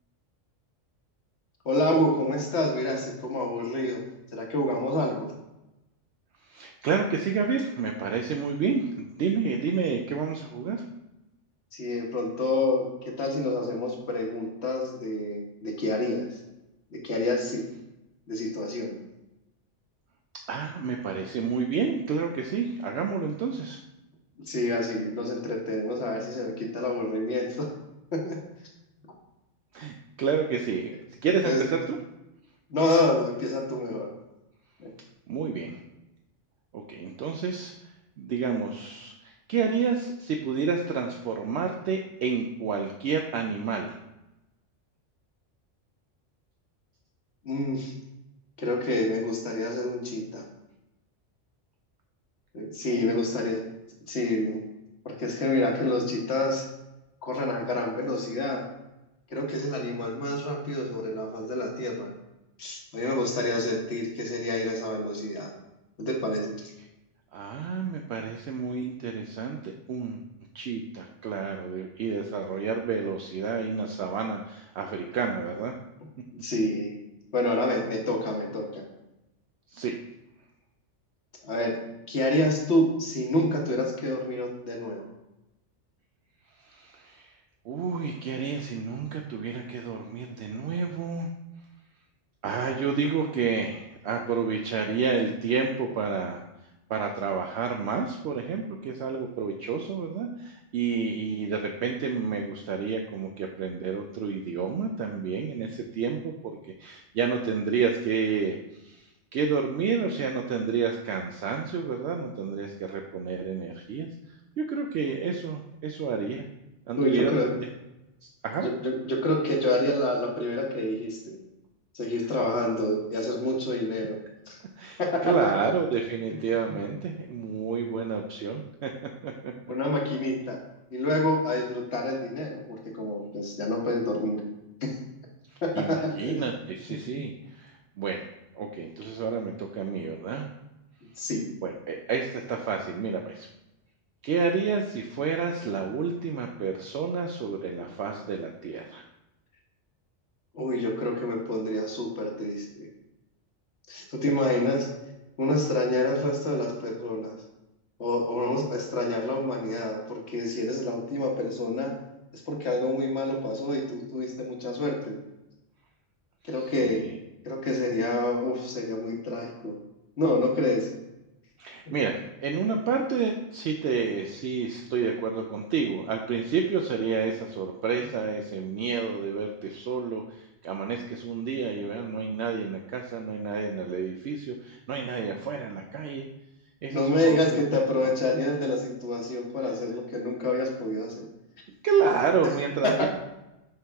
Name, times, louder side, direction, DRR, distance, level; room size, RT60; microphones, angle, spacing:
voice 1, 1.6-4.0 4.3-5.3 11.7-16.4 16.9-17.6 18.3-19.0 24.5-27.7 28.1-28.4 31.4-31.6 32.7-34.1 34.8-34.9 47.4-47.9 48.6-50.4 52.5-53.6 54.1-54.6 55.0-56.6 57.2-58.6 59.3-62.1 62.6-65.5 66.0-66.5 76.4-77.0 77.3-78.8 81.4-81.8 82.1-85.0 117.0-117.5 118.5-121.4 121.9-124.2 124.5-124.6 125.0-125.7 129.7-130.6 130.9-134.4 134.8-135.0 135.6-136.4 141.2-141.4 150.5-152.9 153.9-154.9 155.4-157.3 158.0-161.9 162.5-165.1 166.4-167.1 167.4-169.7 170.2-170.9 186.9-191.2 192.8-193.1, left 1 dB, 65° left, 1 dB, 1.4 m, -28 dB
voice 2, 6.5-10.8 20.5-23.8 29.7-30.9 31.2-32.0 35.3-35.8 36.7-37.7 38.2-43.9 52.9-53.2 67.3-70.2 70.5-75.8 79.7-79.9 86.6-87.3 87.7-91.3 92.4-96.4 96.9-106.3 106.8-108.6 108.8-114.1 114.6-116.5 116.9-117.3 117.6-117.7 118.2-118.7 122.2-122.3 124.8-129.5 135.5-138.3 138.5-140.5 141.6-143.5 144.2-149.0 166.6-167.2 171.6-186.3 186.8-187.7 188.0-188.1 189.6-189.7 191.8-193.1, right 5 dB, 70° right, 3 dB, 0.8 m, -30 dB
6.5 x 4.6 x 3.5 m, 0.94 s
omnidirectional pair, 1.2 m